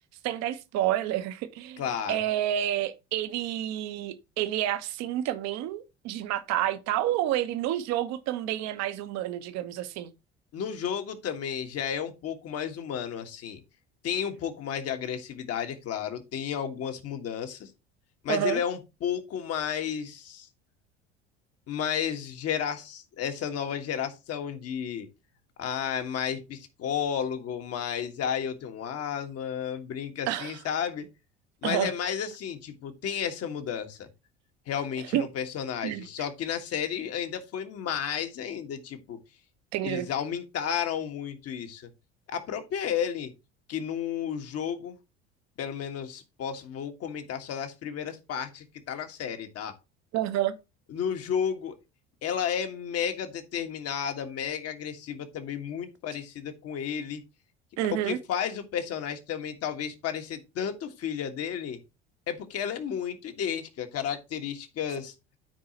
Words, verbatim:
sem dar spoiler, Claro. é, ele, ele é assim também, de matar e tal, ou ele no jogo também é mais humano, digamos assim? No jogo também já é um pouco mais humano, assim. Tem um pouco mais de agressividade, é claro, tem algumas mudanças, mas ele é Aham. um pouco mais, mais gera, essa nova geração de ah, mais psicólogo, mais ah, eu tenho asma, brinca assim, sabe? Mas é Aham. mais assim, tipo, tem essa mudança realmente no personagem. Só que na série ainda foi mais ainda, tipo, eles Entendi. aumentaram muito isso. A própria Ellie, que no jogo, pelo menos posso, vou comentar só das primeiras partes que tá na série, tá? Aham. No jogo, ela é mega determinada, mega agressiva, também muito parecida com ele. O que Uhum. faz o personagem também talvez parecer tanto filha dele é porque ela é muito idêntica, características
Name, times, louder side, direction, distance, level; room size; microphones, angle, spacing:
voice 1, 0.2-1.8 2.1-10.1 18.3-18.6 30.3-30.6 31.6-31.9 35.1-35.2 35.8-36.1 39.7-40.1 50.1-50.5 57.8-58.2, right 12 dB, 50° right, 1.1 m, -29 dB
voice 2, 1.8-2.2 10.5-13.6 14.0-17.7 18.2-20.5 21.7-25.1 25.6-31.0 31.6-34.1 34.7-39.2 39.8-41.9 42.3-43.3 43.7-45.0 45.6-49.7 50.9-51.7 52.2-57.2 57.9-61.8 62.3-65.1, left 8 dB, 45° left, 1.7 m, -32 dB
13.5 x 4.7 x 2.9 m
figure-of-eight pair, 65°, 34 cm